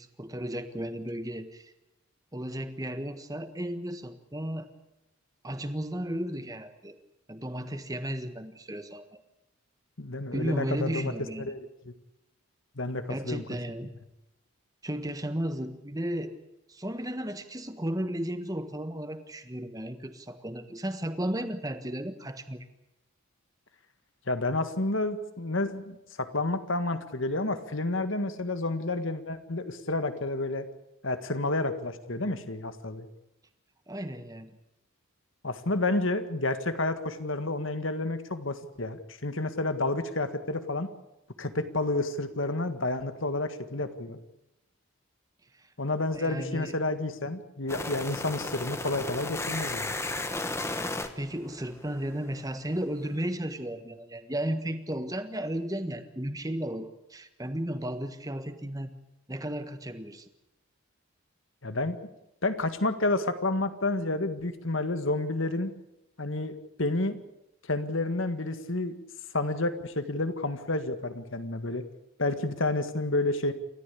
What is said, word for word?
kurtaracak güvenli bölge olacak bir yer yoksa eninde sonunda acımızdan ölürdük herhalde. Yani domates yemezdim ben bir süre sonra. Değil mi? Bilmiyorum, Ölene öyle kadar domates düşünüyorum nereye yani. gidecek? Ben de katılıyorum Gerçekten yani. kesinlikle. Çok yaşamazdık. Bir de son bilenden açıkçası korunabileceğimizi ortalama olarak düşünüyorum yani. En kötü saklanırdık. Sen saklanmayı mı tercih ederdin? Kaçmayı. Ya ben aslında ne saklanmak daha mantıklı geliyor ama filmlerde mesela zombiler genelde ısırarak ya da böyle e, tırmalayarak bulaştırıyor değil mi şeyi hastalığı? Aynen yani. Aslında bence gerçek hayat koşullarında onu engellemek çok basit ya. Çünkü mesela dalgıç kıyafetleri falan bu köpek balığı ısırıklarına dayanıklı olarak şekilde yapılıyor. Ona Ama benzer bir şey yani mesela giysen ya, ya insan ısırığını kolay kolay geçirmez yani. peki ısırıktan ziyade mesela seni de öldürmeye çalışıyorlar bir yana. Yani ya enfekte olacaksın ya öleceksin yani. Böyle bir şey de var. Ben bilmiyorum, dalgıç kıyafetinden ne kadar kaçabilirsin. Ya ben ben kaçmak ya da saklanmaktan ziyade büyük ihtimalle zombilerin hani beni kendilerinden birisi sanacak bir şekilde bir kamuflaj yapardım kendime böyle. Belki bir tanesinin böyle şey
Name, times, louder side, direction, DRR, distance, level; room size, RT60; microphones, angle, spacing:
voice 1, 0.0-1.7 2.3-4.7 5.4-7.0 7.3-9.2 10.3-11.5 13.1-13.9 14.8-16.4 16.7-22.6 33.9-34.5 45.6-45.7 46.1-46.7 50.6-50.9 51.1-58.9 59.3-60.2, right 1 dB, 15° right, 9 dB, 1.5 m, -34 dB
voice 2, 10.0-11.1 11.4-11.9 12.8-13.4 24.3-30.7 31.0-33.1 35.4-40.9 41.4-44.2 45.8-49.9 61.6-62.0 62.4-65.7 66.2-67.2 67.7-69.0 69.3-71.8 72.2-73.5, left 2 dB, 65° left, 9 dB, 1.8 m, -30 dB
sound 1, 47.7-52.5, left 2 dB, 15° left, 1.2 m, -35 dB
28.5 x 14.0 x 8.4 m, 0.93 s
head